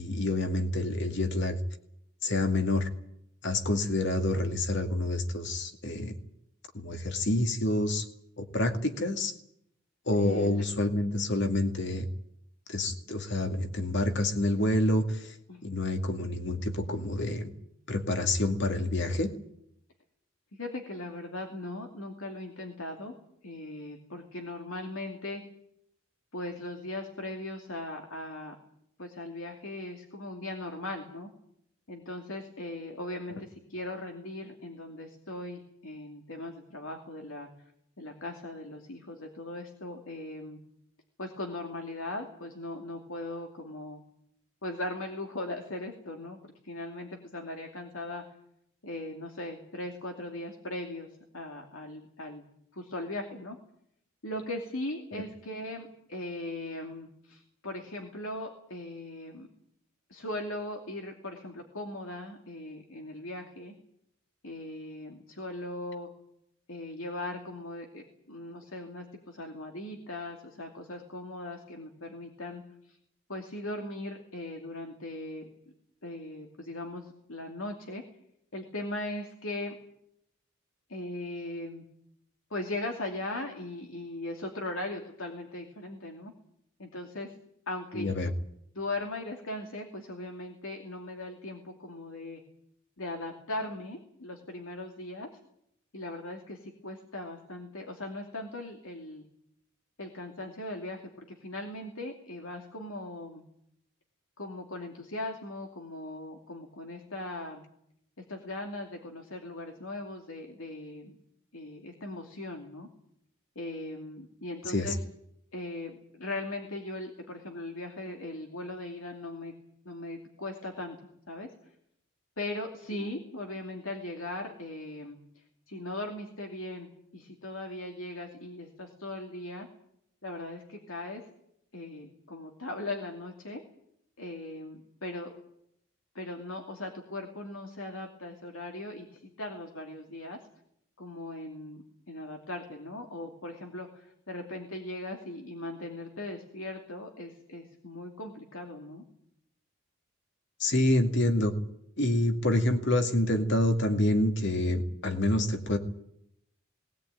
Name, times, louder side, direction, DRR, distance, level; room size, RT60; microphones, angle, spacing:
voice 1, 0.0-1.6 2.2-2.9 3.4-6.1 6.7-8.1 8.4-9.3 10.1-12.1 12.7-15.4 15.6-17.5 17.9-19.4 33.3-33.4 87.9-88.3 114.7-114.9 150.6-151.5 152.0-155.8, left 1 dB, 60° left, 6 dB, 2.3 m, -27 dB
voice 2, 10.2-10.6 15.5-15.6 20.5-23.1 23.4-25.4 26.3-28.5 29.0-31.3 31.9-37.5 38.0-40.6 41.2-44.0 44.6-48.2 48.8-52.4 52.7-53.6 54.2-59.5 60.1-63.7 64.4-66.1 66.7-73.0 73.3-75.4 76.0-78.0 78.5-79.8 80.9-81.8 82.5-86.3 86.8-87.4 87.7-88.1 88.7-92.4 93.0-95.3 95.9-99.2 100.0-103.4 104.4-107.6 108.2-111.2 111.5-112.9 113.6-115.0 115.5-119.5 119.8-121.0 121.3-121.5 122.4-129.7 130.2-131.2 131.7-133.6 134.2-135.3 136.1-140.4 141.0-149.0, left 1 dB, 85° left, 3 dB, 2.7 m, -39 dB
20.0 x 18.5 x 9.2 m, 0.76 s
head